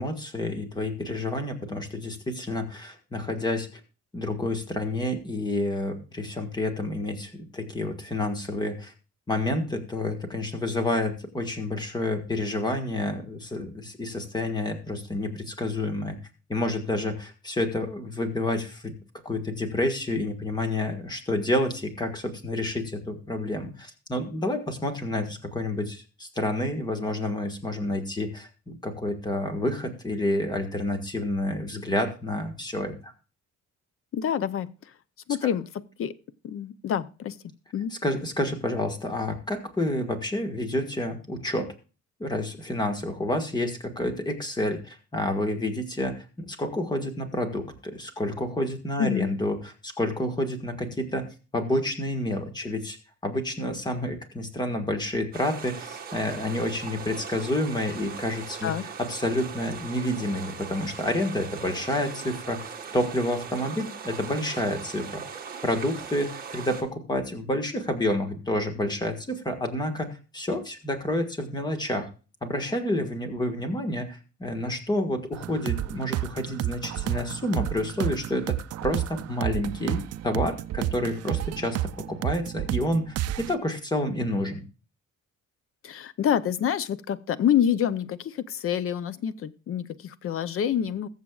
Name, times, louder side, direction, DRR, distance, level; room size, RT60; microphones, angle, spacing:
voice 1, 0.0-3.7 4.1-8.9 9.3-16.2 16.5-19.0 19.2-32.9 38.0-41.7 42.2-49.6 49.8-51.2 51.5-53.0 53.2-65.2 65.6-72.1 72.4-78.6 78.8-81.8 82.1-84.6, left 1 dB, 15° left, 6 dB, 1.6 m, -29 dB
voice 2, 34.1-34.7 35.3-36.1 36.4-37.4 37.7-37.9 49.0-49.3 58.6-58.8 85.8-91.1, left 9 dB, 45° left, 16 dB, 0.6 m, -27 dB
sound 1, 55.3-66.8, right 6 dB, 30° right, 1.6 m, -40 dB
sound 2, 75.3-83.5, right 13 dB, 55° right, 0.5 m, -31 dB
21.5 x 7.4 x 2.3 m, 0.34 s
cardioid pair, 175°, 30 cm